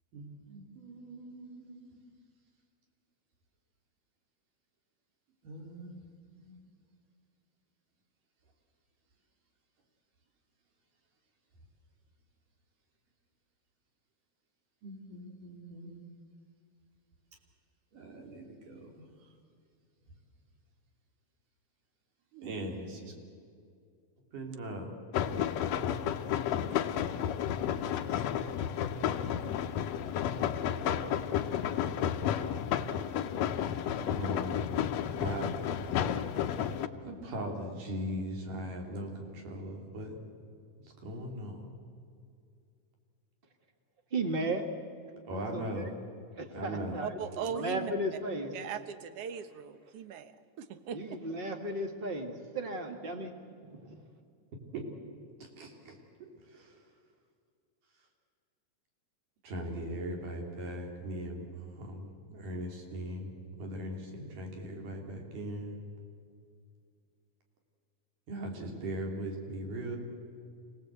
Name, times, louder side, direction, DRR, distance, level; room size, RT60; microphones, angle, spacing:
voice 1, 0.1-2.0 5.4-6.6 14.8-16.0 17.9-19.3 22.3-23.1 24.3-24.9 34.1-34.8 35.1-35.6 36.0-36.2 37.0-40.2 40.8-41.7 45.3-45.9 46.5-47.0 54.7-54.8 55.4-56.9 59.4-65.8 68.3-70.0, right 1 dB, 85° right, 2 dB, 4.6 m, -40 dB
sound 1, 25.1-36.9, left 9 dB, 70° left, 1.8 m, -32 dB
voice 2, 26.1-27.5 27.8-28.7 29.2-29.3 29.7-30.0 47.0-47.9 48.5-50.3 50.6-51.2, right 8 dB, 65° right, 11 dB, 1.6 m, -41 dB
voice 3, 44.1-44.7 45.3-45.9 46.4-48.5 50.9-53.3 53.8-54.0, right 1 dB, 25° right, 5 dB, 1.3 m, -35 dB
26.0 x 17.5 x 8.3 m, 2.4 s
omnidirectional pair, 3.6 m